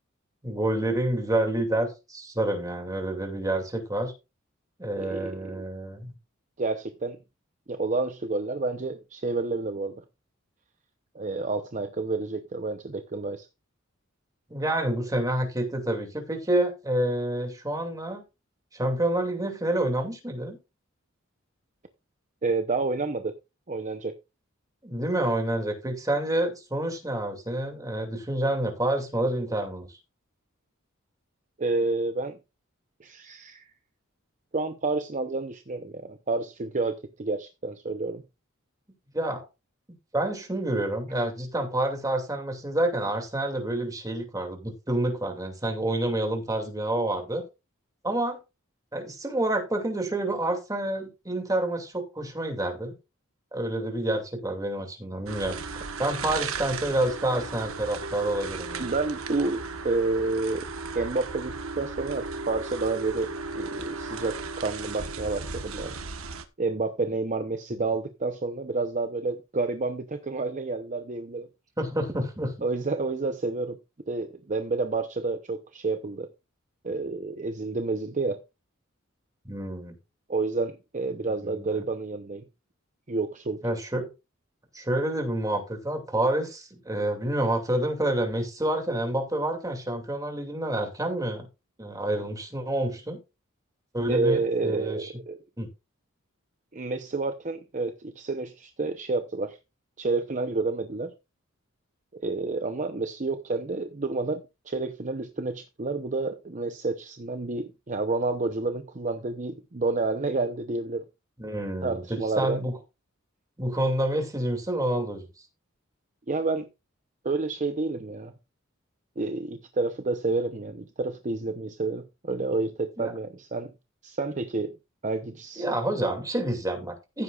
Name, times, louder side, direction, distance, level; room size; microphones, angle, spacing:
voice 1, 0.4-4.1 4.8-6.1 14.5-18.2 18.7-20.6 24.8-29.9 39.1-39.4 40.1-47.4 48.0-48.4 48.9-52.9 53.5-55.6 56.0-58.9 67.7-67.8 71.8-72.5 79.4-80.0 81.4-81.8 83.6-84.1 84.7-91.5 91.8-93.2 93.9-95.1 95.6-95.7 111.4-112.8 113.6-115.3 123.0-123.1 125.6-127.2, right 1 dB, 15° right, 2.5 m, -28 dB
voice 2, 4.9-5.6 6.6-7.2 7.7-10.0 11.1-13.5 22.4-23.4 23.7-24.1 31.6-32.4 33.0-33.7 34.5-38.2 58.8-60.7 60.9-63.3 63.5-66.0 66.6-71.5 72.6-73.8 74.1-76.3 76.8-78.4 80.3-82.4 83.1-83.6 94.1-95.4 96.7-99.6 100.0-101.1 102.2-111.0 111.8-112.6 116.3-116.7 117.2-118.3 119.2-123.7 124.0-124.7 125.0-125.7, right 3 dB, 35° right, 0.8 m, -29 dB
sound 1, 55.3-66.4, right 4 dB, 85° right, 1.3 m, -36 dB
15.0 x 8.0 x 2.4 m
head